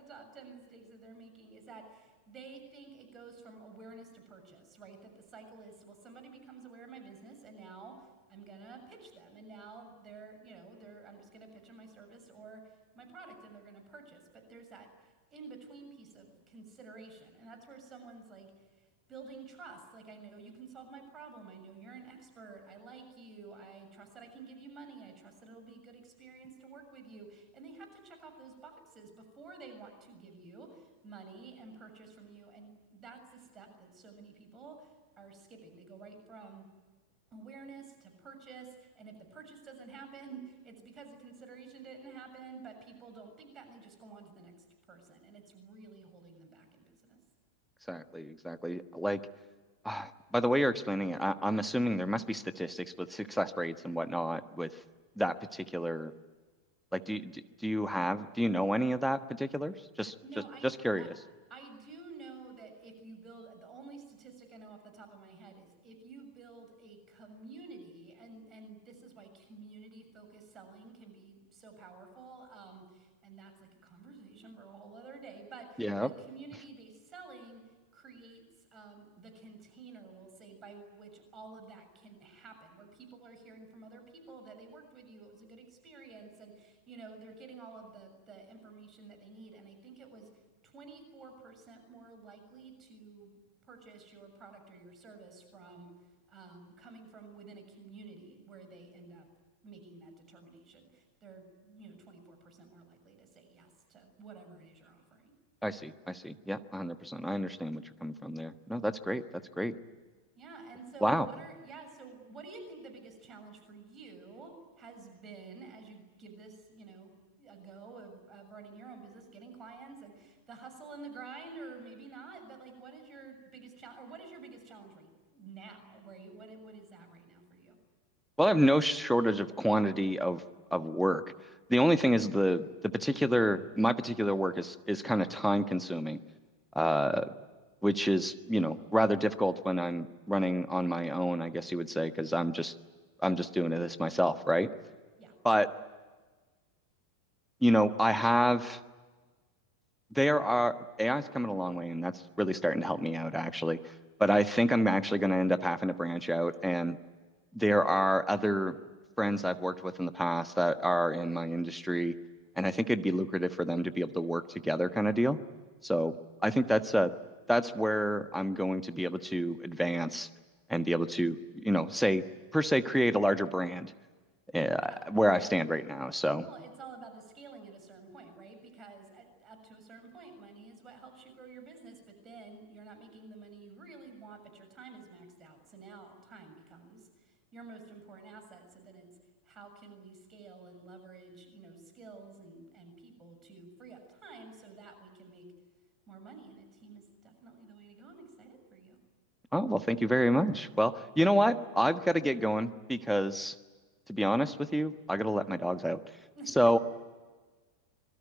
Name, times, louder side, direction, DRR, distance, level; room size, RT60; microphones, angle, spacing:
voice 1, 0.0-36.7 37.3-44.5 44.9-47.2 60.2-61.1 61.5-78.4 78.7-90.3 90.6-93.4 93.7-96.0 96.3-99.3 99.6-105.3 110.4-127.8 145.2-145.3 174.7-175.0 175.3-175.5 176.4-189.1 189.4-195.5 196.1-199.0 206.3-206.8, right 4 dB, 25° right, 6 dB, 6.8 m, -51 dB
voice 2, 47.9-49.2 49.8-54.7 55.2-56.1 56.9-57.3 57.6-60.1 60.6-61.1 75.8-76.1 105.6-109.2 109.6-109.8 111.0-111.3 128.4-130.4 130.7-131.2 131.7-136.2 136.7-137.3 137.8-142.7 143.2-144.7 145.4-145.7 147.6-148.8 150.1-153.9 154.2-157.0 157.5-158.8 159.2-162.1 162.6-165.4 165.8-166.1 166.4-167.1 167.5-170.3 170.7-172.2 172.5-173.9 174.5-176.4 199.5-203.5 204.1-206.0 206.6-206.8, equal, ahead, 11 dB, 1.4 m, -29 dB
25.5 x 23.5 x 9.5 m, 1.3 s
figure-of-eight pair, 90°, 0 cm